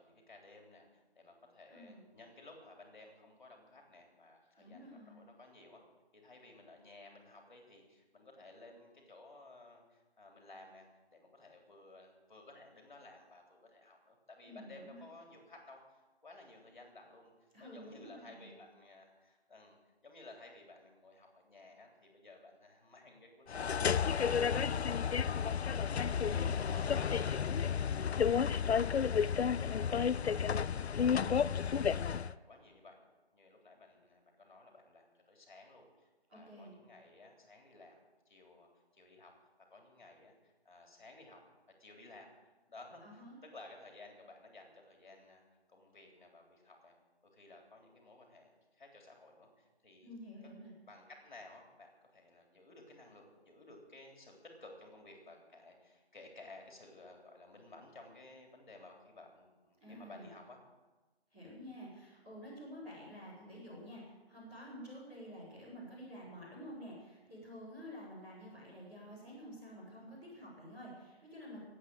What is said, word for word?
những cái ca đêm nè, để mà có thể Ừm. nhân cái lúc mà ban đêm không có đông khách nè, và thời Đúng gian rảnh rỗi rồi. nó có nhiều á, thì thay vì mình ở nhà mình học đi thì mình có thể lên cái chỗ, ơ, ờ, mình làm nè, để mà có thể vừa vừa có thể đứng đó làm và vừa có thể học nữa. Tại vì ban Ừm, đêm đúng đâu rồi. có nhiều khách đâu, quá là nhiều thời gian rảnh luôn. Nó Ừ, giống như đúng là thay vì rồi. bạn, à, ừm, giống như là thay vì bạn ngồi học ở nhà á, thì bây giờ bạn, à, mang cái cuốn sách lên Ainsi que de la và masse sanitaire commença dans cinq secondes. Sortez, s'il vous plaît. Le Streiche bestand Beisteken. Les portes ouvertes. quá nhiều như vậy. Như lúc nãy bạn, à, bạn có nói là bạn làm cho tới sáng luôn, Ô mà có kê. những ngày á, sáng đi làm, chiều, ờ, chiều đi học và có những ngày á, à, sáng đi học và chiều đi làm. Đó, À há. tức là cái thời gian của bạn nó dành cho thời gian, a, công việc nè và việc học nè, đôi khi là có những cái mối quan hệ khác cho xã hội nữa. Thì Ừm, hiểu, có hiểu nè. bằng cách nào á, bạn có thể là giữ được cái năng lượng, giữ được cái sự tích cực trong công việc và cả kể cả cái sự, ờ, gọi là, minh mẫn trong cái vấn đề mà khi bạn khi mà bạn đi À. học á? Hiểu nha. Ừ, nói chung á bạn là ví dụ nha, hôm tối hôm trước đi là, kiểu, mình có đi làm mệt, đúng hông nè? Thì thường á là mình làm như vậy là do sáng hôm sau mình không có tiết học bạn ơi. Nói chung là mình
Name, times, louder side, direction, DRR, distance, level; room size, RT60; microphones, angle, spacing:
voice 1, 0.0-5.8 6.1-17.3 17.6-25.6 25.9-31.4 31.7-33.0 33.3-38.0 38.3-39.3 39.7-41.4 41.8-45.4 45.7-47.0 47.3-50.1 50.8-60.6, left 2 dB, 45° left, 2 dB, 3.7 m, -56 dB
voice 2, 1.7-2.0 4.6-5.2 14.4-15.0 17.5-18.5 26.0-26.5 36.3-36.7 43.0-43.4 50.0-50.7 59.8-60.3 61.3-71.6, equal, 10° right, -13 dB, 4.9 m, -50 dB
sound 1, 23.5-32.3, left 7 dB, 75° left, 0.6 m, -31 dB
20.5 x 8.7 x 7.8 m, 1.2 s
hypercardioid pair, 180°, 32 cm